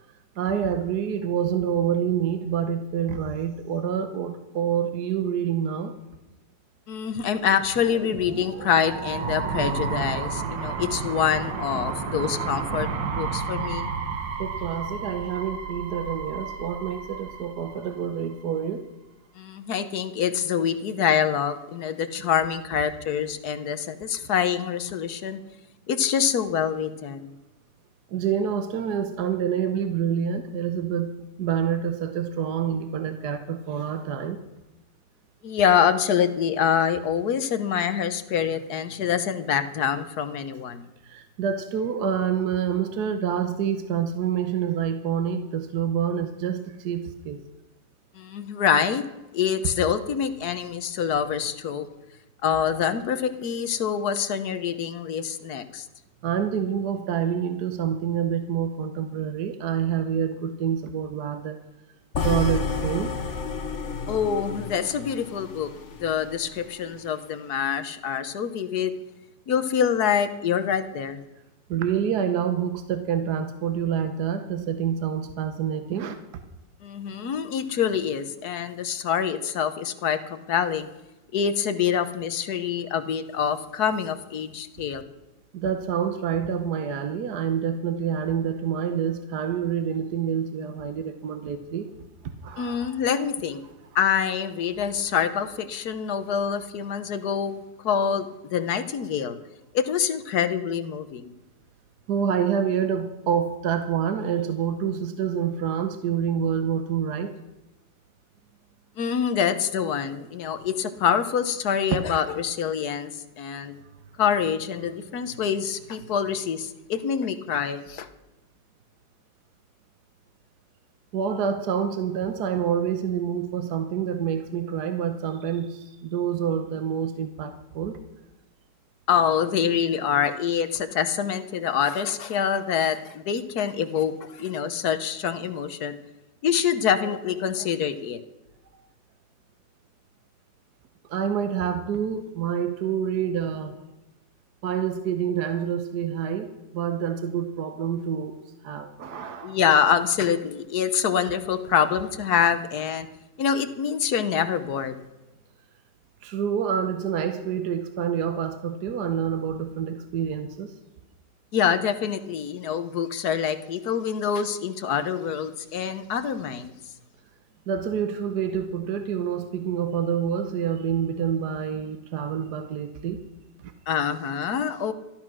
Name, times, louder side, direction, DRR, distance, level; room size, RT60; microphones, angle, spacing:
voice 1, 0.4-5.9 14.4-18.9 28.1-34.4 41.0-47.4 56.2-61.6 62.2-63.2 71.7-76.2 85.5-91.9 92.2-93.0 102.1-107.3 121.1-128.0 141.1-143.8 144.6-148.4 148.6-149.6 156.2-160.7 167.7-173.2 173.6-173.7, right 8 dB, 65° right, 8 dB, 1.4 m, -27 dB
voice 2, 6.9-13.9 19.4-25.4 25.9-27.3 35.4-40.9 48.1-49.0 49.3-51.9 52.4-55.8 64.1-65.7 66.0-69.0 69.5-71.2 76.8-80.9 81.3-85.0 92.6-93.6 93.9-99.4 99.7-101.4 109.0-113.1 113.4-113.8 114.2-118.1 129.1-136.0 136.4-138.2 149.4-153.1 153.4-155.0 161.5-166.7 173.9-174.9, left 8 dB, 65° left, 10 dB, 1.4 m, -25 dB
sound 1, 7.4-18.3, right 5 dB, 85° right, 2.0 m, -32 dB
sound 2, 62.1-66.3, left 4 dB, 45° left, 1.4 m, -30 dB
13.5 x 12.0 x 6.1 m, 0.98 s
omnidirectional pair, 1.9 m